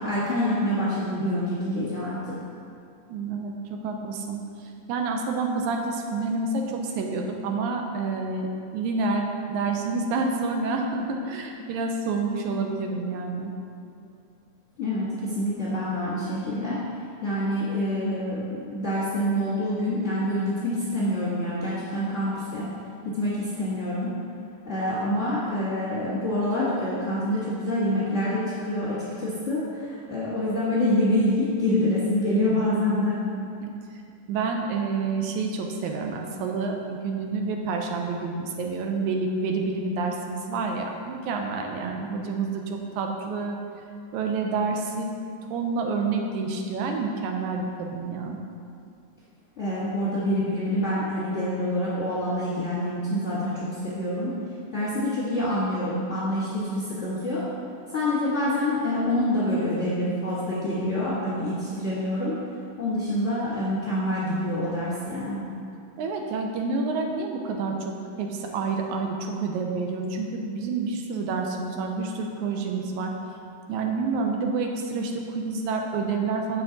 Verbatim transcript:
erken yatmaya başladım bir önceki gece artık. Evet, çok haklısın. Yani aslında ben pazartesi günlerini mesela çok seviyordum ama eee lineer dersimizden sonra biraz soğumuş olabilirim yani. Evet, kesinlikle ben de aynı şekilde. Yani, eee, derslerimin olduğu gün, yani, böyle, gitmek istemiyorum, yani, gerçekten kampüse gitmek istemiyorum. Eee, ama, eee, bu aralar, eee, kantinde çok güzel yemekler de çıkıyor açıkçası. Eee, o yüzden, böyle, yemeği yiyip geri dönesim geliyor bazen de. Ben eee, şeyi çok seviyorum. Ben Salı gününü ve Perşembe gününü seviyorum. Veri, veri bilimi dersimiz var ya, mükemmel yani. Hocamız da çok tatlı. Böyle dersi tonla örnekle işliyor. Yani mükemmel bir kadın ya. Eee, bu arada veri bilimini ben, hani, genel olarak o alanla ilgilendiğim için zaten çok seviyorum. Dersi de çok iyi anlıyorum. Anlayışta hiçbir sıkıntı yok. Sadece bazen, eee, onun da böyle ödevleri fazla geliyor. Hani, yetiştiremiyorum. Onun dışında, eee, mükemmel gidiyor o ders yani. Evet ya, genel olarak niye bu kadar çok hepsi ayrı ayrı çok ödev veriyor? Çünkü bizim bir sürü dersimiz var, bir sürü projemiz var. Yani bilmiyorum, bir de bu ekstra işte quizler, ödevler falan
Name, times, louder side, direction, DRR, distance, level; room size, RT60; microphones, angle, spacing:
voice 1, 0.0-2.3 14.8-16.8 17.2-22.7 23.1-24.1 24.6-33.2 49.6-54.3 54.7-57.4 57.9-62.3 62.8-65.4, left 1 dB, 40° left, -10 dB, 1.1 m, -26 dB
voice 2, 3.1-13.5 33.6-34.0 34.3-43.6 44.1-45.1 45.5-48.4 66.0-73.1 73.7-76.6, right 4 dB, 80° right, 2 dB, 2.0 m, -28 dB
6.9 x 5.9 x 3.8 m, 2.4 s
omnidirectional pair, 3.4 m